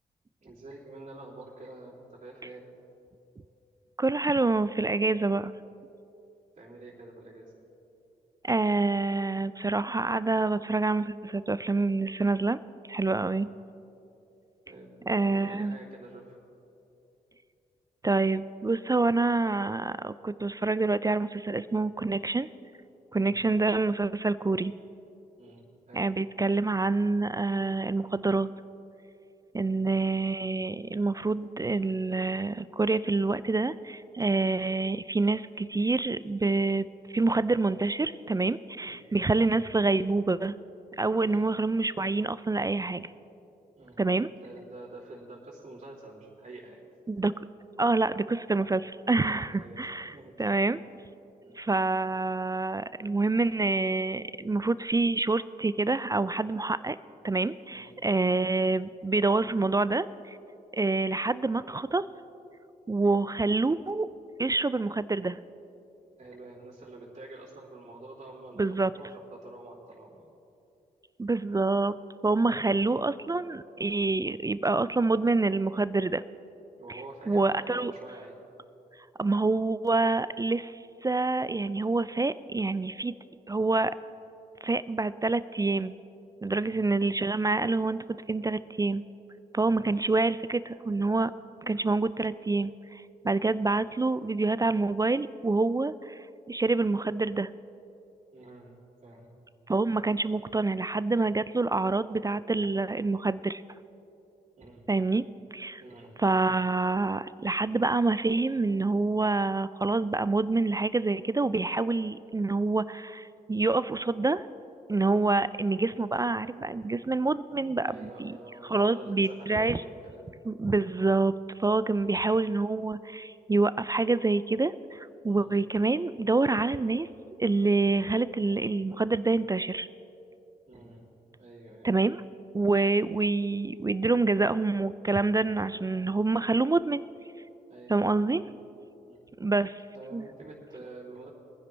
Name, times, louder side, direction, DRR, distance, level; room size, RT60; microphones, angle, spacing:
voice 1, 0.4-2.6 6.6-7.5 13.2-13.5 14.6-16.4 23.2-23.5 25.4-26.0 29.7-29.9 38.8-39.0 41.2-41.5 43.8-44.0 44.4-46.8 48.6-48.8 49.3-50.3 51.4-51.6 57.7-58.0 63.0-63.2 66.2-70.2 72.5-72.8 76.8-78.4 86.6-86.9 89.6-89.9 98.3-99.3 104.6-104.8 105.8-106.2 117.8-120.4 121.9-122.2 125.3-125.5 130.7-131.1 131.4-132.1 137.7-138.1 139.0-139.2 139.9-141.3, right 2 dB, 35° right, -10 dB, 3.2 m, -47 dB
voice 2, 4.0-5.5 8.4-12.6 12.9-13.5 15.1-15.7 18.0-22.5 23.1-24.7 25.9-28.5 29.5-40.6 41.0-43.1 44.0-44.3 47.1-47.3 47.8-50.8 51.6-57.0 57.2-60.4 60.7-62.0 62.9-64.1 64.4-65.4 68.6-68.9 71.2-71.9 72.2-76.2 76.9-77.9 79.2-83.1 83.5-84.0 84.6-85.9 86.4-89.0 89.5-91.3 91.6-97.5 99.7-103.6 104.9-105.2 105.5-105.8 106.2-114.5 114.9-118.4 118.6-119.8 120.5-121.3 121.6-127.1 127.4-129.9 131.8-132.2 132.5-137.0 137.9-138.4 139.4-139.8 140.1-140.3, right 3 dB, 20° right, 16 dB, 0.4 m, -27 dB
21.5 x 10.0 x 3.3 m, 2.9 s
hypercardioid pair, 40°, 19 cm